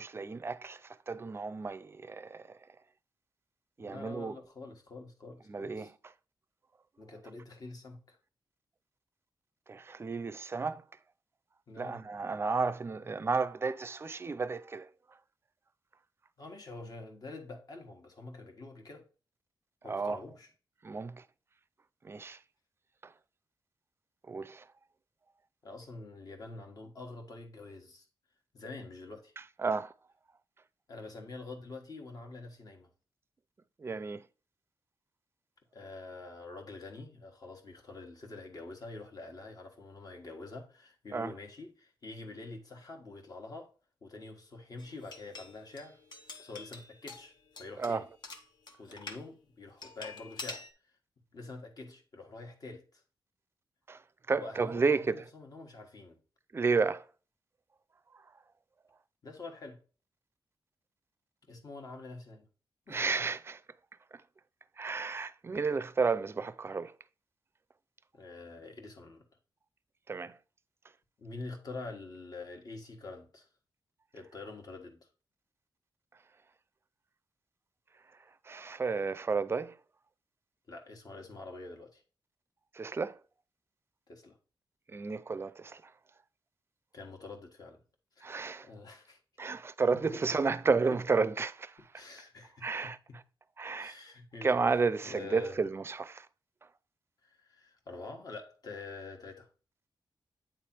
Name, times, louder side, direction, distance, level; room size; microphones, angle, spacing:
voice 1, 0.0-2.6 3.8-4.4 5.5-5.9 9.7-10.8 11.8-14.9 19.9-20.2 20.8-21.2 22.0-22.4 23.0-23.1 24.3-24.6 29.6-29.9 33.8-34.2 41.1-41.3 47.8-48.0 53.9-54.0 54.3-55.2 56.5-57.1 62.9-63.6 64.8-66.9 70.1-70.4 78.5-79.8 82.7-83.2 84.9-85.8 88.2-88.7 89.4-91.7 92.6-93.0 93.6-93.9 94.4-96.3, right 4 dB, 30° right, 0.4 m, -32 dB
voice 2, 3.8-5.9 7.0-8.2 11.7-12.0 16.4-19.1 19.8-20.5 25.6-28.1 28.5-29.3 30.9-32.9 35.7-43.7 44.0-48.1 48.8-50.7 51.3-53.0 54.4-56.2 59.2-59.8 61.5-62.5 62.9-63.0 68.1-69.3 71.2-73.5 74.1-75.0 80.7-82.0 84.1-84.4 86.9-87.8 88.2-88.3 88.6-89.2 90.1-90.2 91.9-93.2 93.8-94.5 95.0-95.6 97.2-99.5, left 3 dB, 50° left, 1.5 m, -46 dB
sound 1, 44.8-49.2 49.8-50.7, left 3 dB, 65° left, 1.0 m, -47 dB
8.9 x 3.3 x 4.3 m
wide cardioid pair, 115°, 8 cm